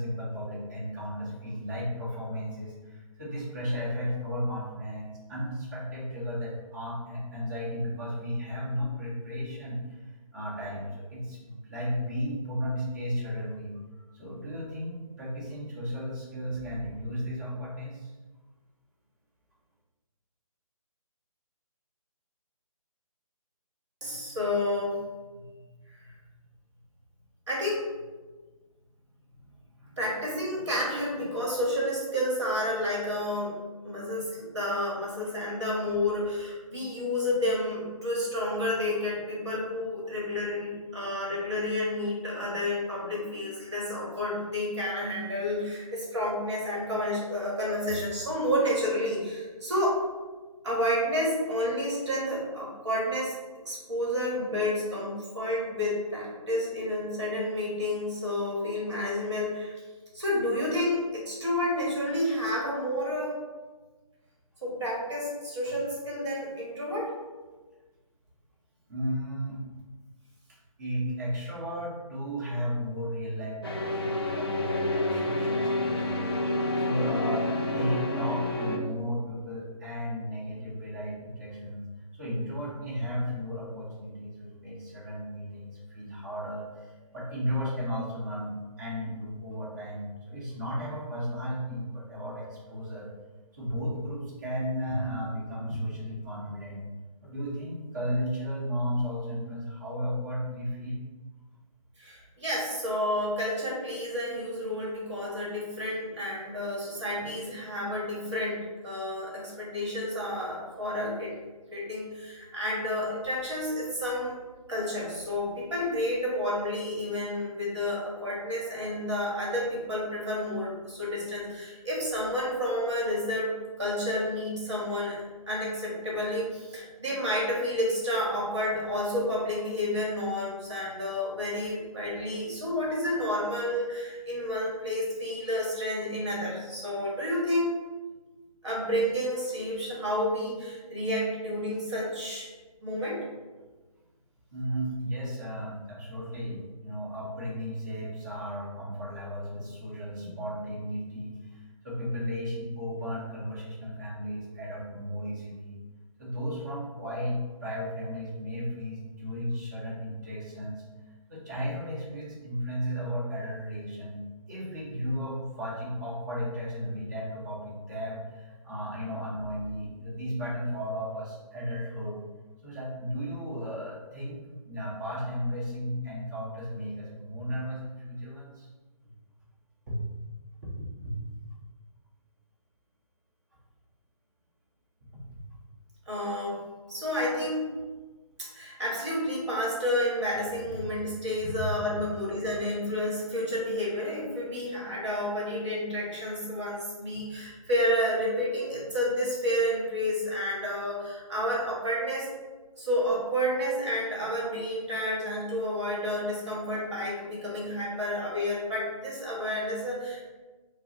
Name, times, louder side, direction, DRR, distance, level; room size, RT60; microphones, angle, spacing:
voice 1, 0.0-10.0 10.3-18.1 68.9-69.6 70.8-81.8 82.2-93.1 93.5-96.9 97.2-101.0 144.5-155.8 156.2-160.8 161.3-172.2 172.6-178.7 179.9-180.0 180.6-181.5 185.1-185.4 191.5-191.6, equal, 30° right, -6 dB, 1.1 m, -34 dB
voice 2, 24.0-25.0 25.4-25.5 25.9-26.1 27.5-27.9 30.0-33.6 33.8-50.0 50.6-53.3 53.6-59.7 60.1-63.4 64.6-67.2 102.0-111.3 111.7-114.4 114.7-125.2 125.5-137.8 138.6-142.5 142.8-143.2 186.1-187.7 188.4-202.3 202.8-210.3, left 1 dB, 50° right, -4 dB, 1.3 m, -30 dB
Classical Ambience, 73.6-78.8, left 1 dB, 40° left, 0.4 m, -29 dB
4.8 x 2.1 x 3.0 m, 1.3 s
figure-of-eight pair, 145°, 19 cm